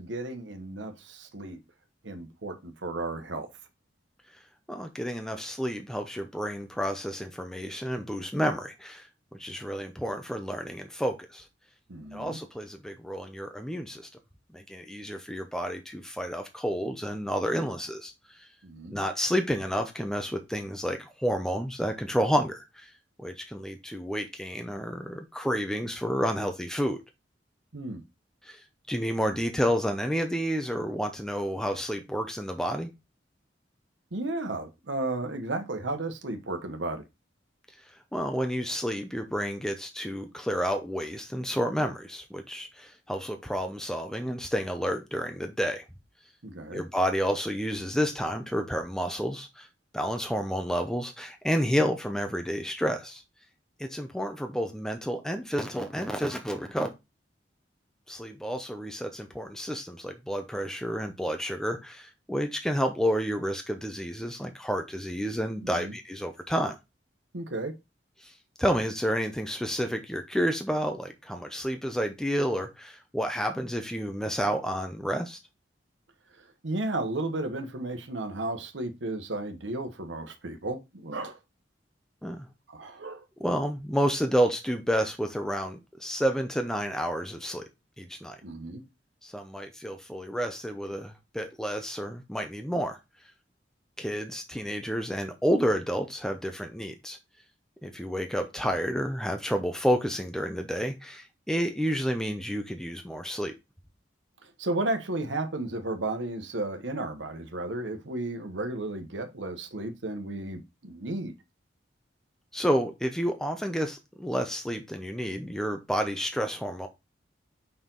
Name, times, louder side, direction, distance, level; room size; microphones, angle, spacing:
voice 1, 0.0-1.6 2.0-3.5 11.9-12.4 18.6-19.0 27.7-28.0 34.1-37.0 46.4-46.8 65.6-65.9 67.3-67.8 76.6-81.4 82.7-83.2 88.4-88.8 104.6-111.3, right 2 dB, 85° right, 1.1 m, -33 dB
voice 2, 4.7-11.5 12.1-14.1 14.5-18.5 18.9-22.9 23.2-27.0 28.4-32.9 37.9-45.8 46.7-49.7 49.9-53.2 53.8-56.9 58.1-66.8 68.2-68.3 68.6-75.4 82.2-82.5 83.4-87.6 88.0-88.4 89.2-93.0 94.0-97.2 97.8-103.5 112.5-116.9, equal, 5° left, 0.6 m, -30 dB
5.5 x 4.5 x 3.8 m
head